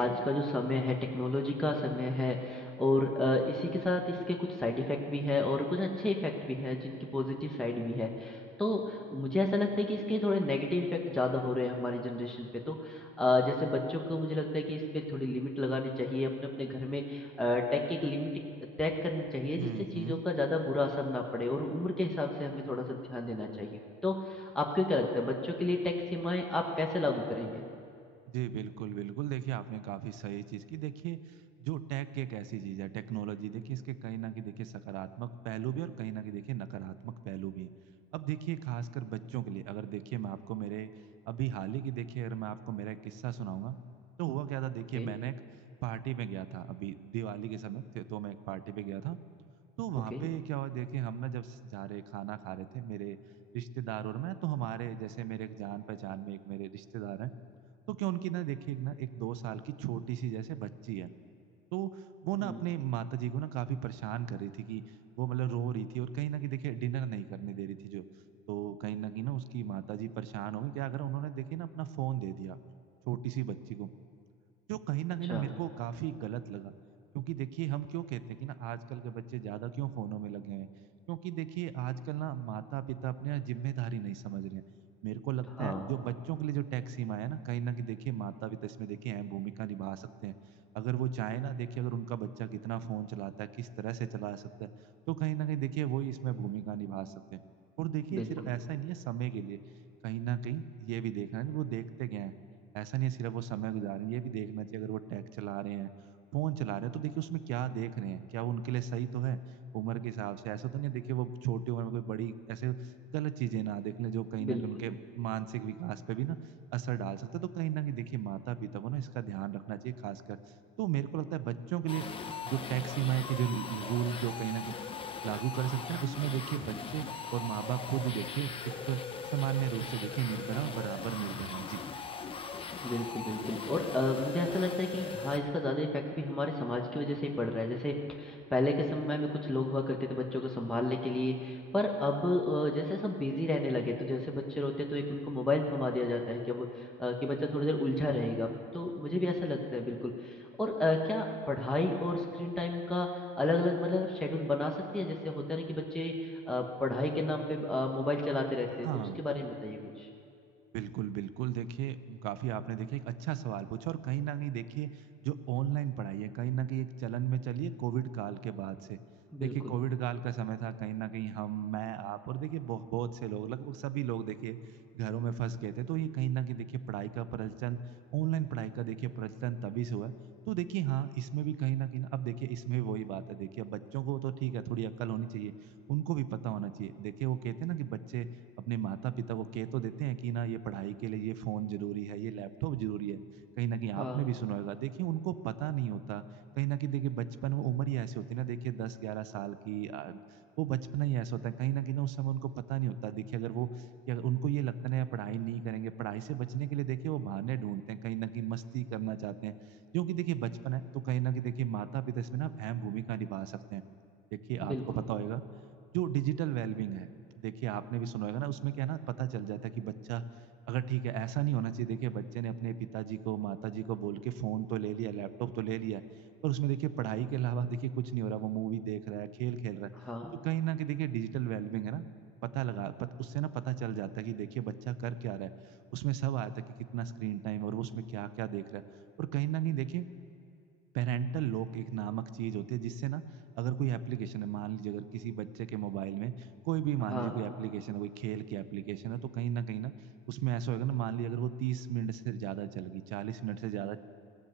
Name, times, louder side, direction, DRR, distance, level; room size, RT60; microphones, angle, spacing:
voice 1, 0.0-18.3 18.8-27.6 44.9-45.1 50.1-50.3 62.4-62.6 75.3-75.5 85.6-85.8 98.1-98.3 114.4-114.6 132.8-153.1 153.4-160.1 169.3-169.7 194.0-194.2 214.6-214.8 230.1-230.3 247.1-247.3, left 2 dB, 5° left, -1 dB, 1.2 m, -32 dB
voice 2, 19.6-20.2 28.3-31.2 31.6-37.7 38.1-40.9 41.3-43.8 44.2-45.4 45.8-49.2 49.8-53.2 53.5-57.3 57.9-61.1 61.7-61.9 62.2-64.8 65.2-68.0 68.5-72.6 73.0-73.9 74.7-76.7 77.1-80.7 81.1-84.6 85.0-90.3 90.7-94.7 95.1-97.4 97.8-99.6 100.0-102.3 102.7-105.9 106.3-109.4 109.7-112.8 113.1-116.4 116.7-120.4 120.8-124.7 125.2-127.1 127.3-129.0 129.3-131.8 158.8-159.2 160.7-164.9 165.2-169.0 169.4-174.6 174.9-177.8 178.1-180.1 180.5-185.5 185.9-188.3 188.7-193.2 193.6-196.2 196.6-200.2 200.6-203.7 204.1-209.5 209.9-213.8 214.3-215.4 215.9-217.1 217.4-220.2 220.7-226.0 226.4-229.9 230.4-232.1 232.4-235.5 235.9-238.8 239.2-240.1 240.9-243.2 243.6-249.9 250.3-254.0, right 11 dB, 85° right, 15 dB, 0.6 m, -35 dB
Static noise, 121.9-135.4, left 6 dB, 25° left, 0.8 m, -40 dB
16.0 x 7.2 x 8.0 m, 2.4 s
supercardioid pair, 105°, 20 cm